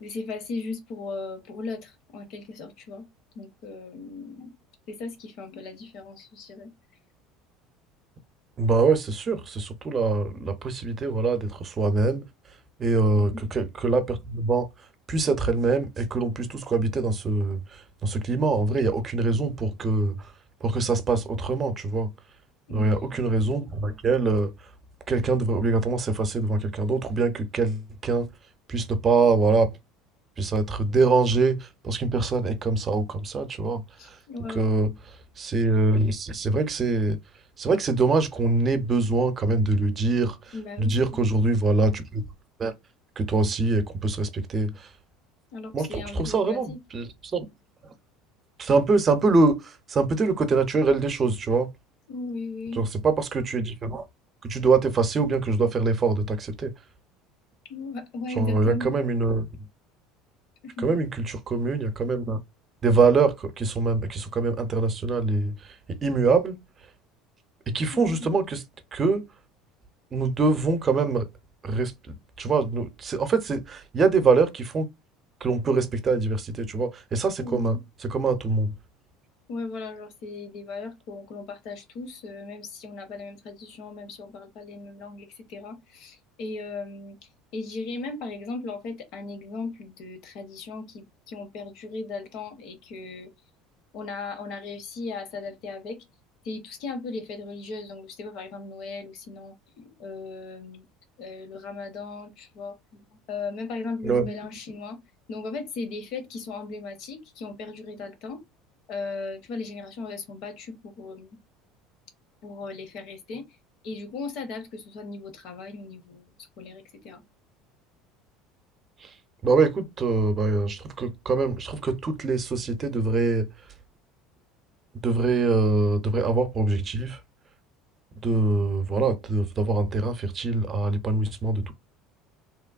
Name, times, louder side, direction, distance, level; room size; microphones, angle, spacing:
voice 1, 0.0-3.1 3.3-4.5 4.9-6.7 13.2-13.5 22.7-23.1 34.0-34.9 40.5-41.3 45.5-46.8 52.1-52.8 57.7-58.9 60.6-60.9 67.9-68.3 77.4-77.8 79.5-87.2 87.5-93.3 93.9-96.0 96.4-100.8 101.2-105.0 105.3-108.4 108.9-111.4 112.4-113.5 113.8-117.2, left 3 dB, 65° left, 0.8 m, -37 dB
voice 2, 8.6-12.3 12.8-14.7 15.1-20.3 20.6-22.1 22.7-24.5 25.1-28.3 28.7-29.8 30.4-34.2 34.5-34.9 35.4-37.2 37.6-42.2 42.6-42.7 43.2-44.9 45.7-47.5 48.6-51.7 52.7-54.0 54.4-56.7 58.4-59.5 60.8-62.4 62.8-66.6 67.7-68.6 68.9-69.2 70.1-71.3 71.6-71.9 72.4-74.9 75.4-78.8 104.0-104.3 119.0-119.1 119.4-123.5 125.0-127.2 128.2-131.7, right 3 dB, 35° right, 0.6 m, -24 dB
2.9 x 2.2 x 2.4 m
supercardioid pair, 90°, 0 cm